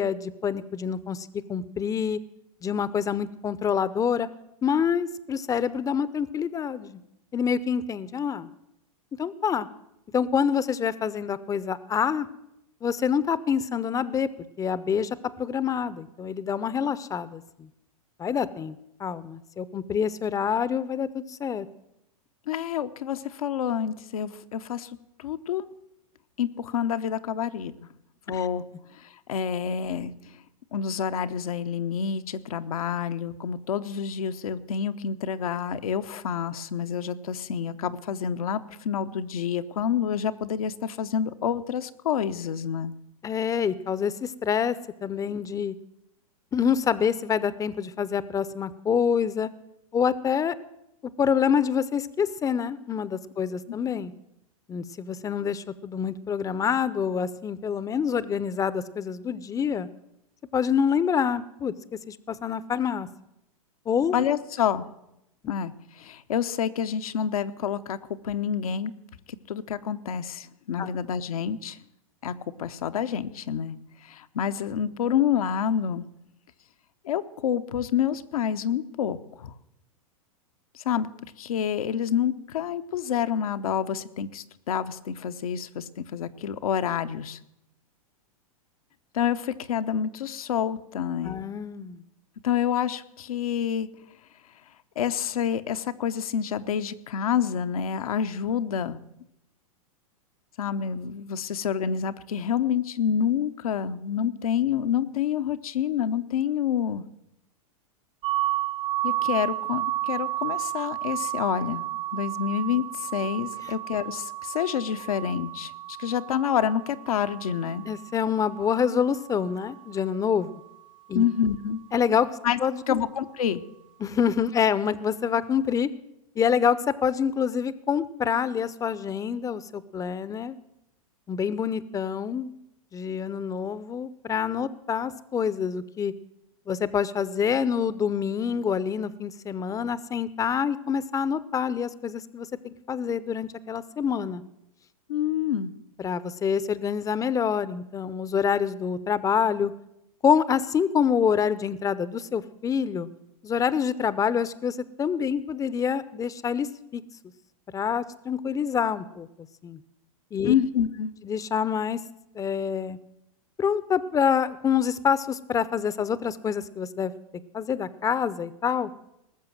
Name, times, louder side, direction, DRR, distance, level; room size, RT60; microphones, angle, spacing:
voice 1, 0.0-2.2 2.6-4.3 4.6-7.0 7.3-8.5 9.2-9.7 10.1-12.3 12.8-14.3 14.6-17.7 18.2-21.7 28.3-28.4 43.2-45.8 46.5-49.5 49.9-50.5 51.2-54.1 54.7-59.9 60.5-61.7 62.1-63.1 63.9-64.1 70.8-70.9 91.2-92.0 117.8-120.5 121.1-121.2 121.9-122.3 122.6-123.0 124.0-125.9 126.4-130.6 131.3-132.5 132.9-136.1 136.7-144.4 146.0-149.7 150.2-153.1 153.4-157.0 157.7-159.3 159.6-159.8 160.3-160.5 161.2-162.0 162.3-163.0 163.6-167.1 167.5-168.9, left 7 dB, 20° left, 17 dB, 0.7 m, -26 dB
voice 2, 22.5-25.6 26.4-27.9 28.3-28.6 29.0-30.1 30.7-42.9 53.7-53.8 64.1-64.8 65.5-68.0 68.2-68.9 69.5-71.8 72.2-72.3 72.6-73.8 74.0-76.0 77.0-79.5 80.7-87.4 89.1-91.4 92.4-93.9 95.0-99.0 100.6-107.0 109.0-111.9 112.1-117.8 121.1-121.8 122.4-122.6 122.9-123.6 145.1-145.7 160.4-161.1, left 8 dB, 75° left, 10 dB, 0.9 m, -28 dB
sound 1, 108.2-120.0, right 15 dB, 60° right, 0.7 m, -32 dB
19.0 x 7.0 x 7.6 m, 0.84 s
hypercardioid pair, 110°, 19 cm